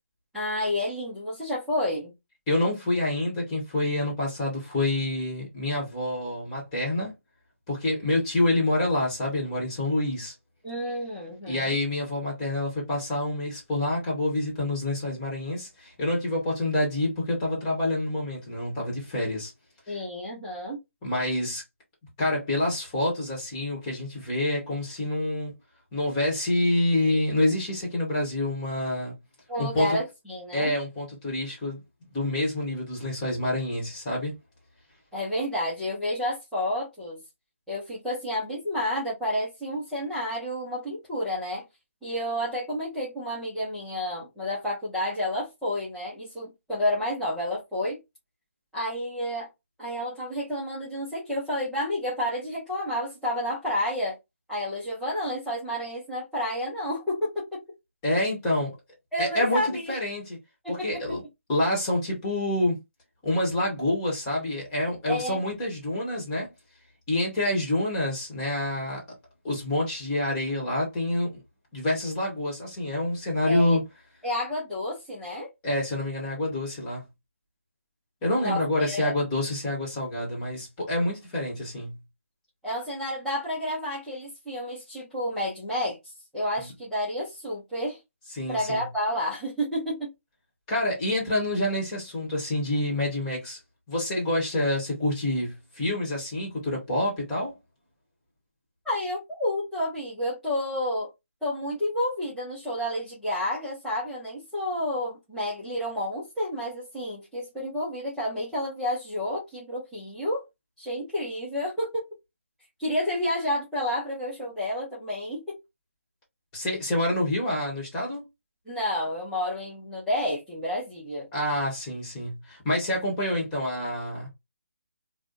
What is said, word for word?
Ai, é lindo. Você já foi? Eu não fui ainda, quem foi ano passado foi minha avó materna, porque meu tio ele mora lá, sabe? Ele mora em São Luís. E Uhum. aí minha avó materna ela foi passar um mês por lá, acabou visitando os Lençóis Maranhenses. Eu não tive a oportunidade de ir porque eu estava trabalhando no momento, né? Eu não estava de férias. Sim, aham. Mas, cara, pelas fotos, assim, o que a gente vê é como se não, não houvesse, não existisse aqui no Brasil uma, Um um lugar ponto, assim, é, né? um ponto turístico do mesmo nível dos Lençóis Maranhenses, sabe? É verdade. Eu vejo as fotos, eu fico assim abismada, parece um cenário, uma pintura, né? E eu até comentei com uma amiga minha, uma da faculdade, ela foi, né? Isso quando eu era mais nova, ela foi. Aí, é, aí ela tava reclamando de não sei o que. Eu falei, amiga, para de reclamar, você tava na praia. Aí ela, Giovana, Lençóis Maranhenses não é praia, não. É, então, Eu é, é não muito sabia. diferente, porque lá são tipo umas lagoas, sabe? É, é- são É, muitas dunas, né? E entre as dunas, né, a- os montes de areia lá tem diversas lagoas. Assim, é um é, cenário, é água doce, né? é, se eu não me engano, é água doce lá. Eu não lembro Nossa, agora se é água é, doce ou se é água salgada, mas pô, é muito diferente, assim. é um cenário, dá pra gravar aqueles filmes tipo Mad Max? Eu acho que daria super Sim, pra sim. gravar lá. Cara, e entrando já nesse assunto, assim, de Mad Max, você gosta, você curte filmes, assim, cultura pop e tal? Aí eu curto, amigo. Eu tô, tô muito envolvida no show da Lady Gaga, sabe? Eu nem sou Meg Little Monster, mas assim, fiquei super envolvida, que ela meio que ela viajou aqui pro Rio. Achei incrível. Queria ter viajado pra lá pra ver o show dela também. Você, você mora no Rio, ah, no estado? Não, eu moro em, no D F, em Brasília. Ah, sim, sim. Mas você acompanhou, então, a...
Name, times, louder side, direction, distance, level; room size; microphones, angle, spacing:
voice 1, 0.3-2.1 10.6-11.8 19.9-20.8 29.5-30.7 35.1-37.2 37.7-41.6 42.0-48.0 48.7-49.5 49.8-54.2 54.5-57.6 59.1-60.0 60.6-60.9 65.1-65.4 73.4-73.8 74.2-75.5 78.4-79.1 82.6-86.0 86.3-88.0 88.5-90.1 98.8-101.1 101.4-110.4 110.8-112.0 112.8-115.6 118.7-121.3, left 1 dB, ahead, 1.1 m, -30 dB
voice 2, 2.5-7.1 7.7-10.3 11.5-19.5 19.9-20.0 21.0-21.6 22.2-25.5 25.9-29.1 29.6-30.0 30.5-31.8 32.1-34.3 58.0-58.7 59.2-60.4 60.7-61.2 61.5-62.8 63.2-66.5 67.1-69.0 69.4-71.4 71.7-73.8 75.6-77.0 78.2-82.0 86.6-86.7 88.3-88.9 90.7-93.6 93.9-97.6 116.5-118.2 121.3-124.3, left 1 dB, 15° left, 1.7 m, -27 dB
3.3 x 2.5 x 2.6 m
figure-of-eight pair, 160°, 8 cm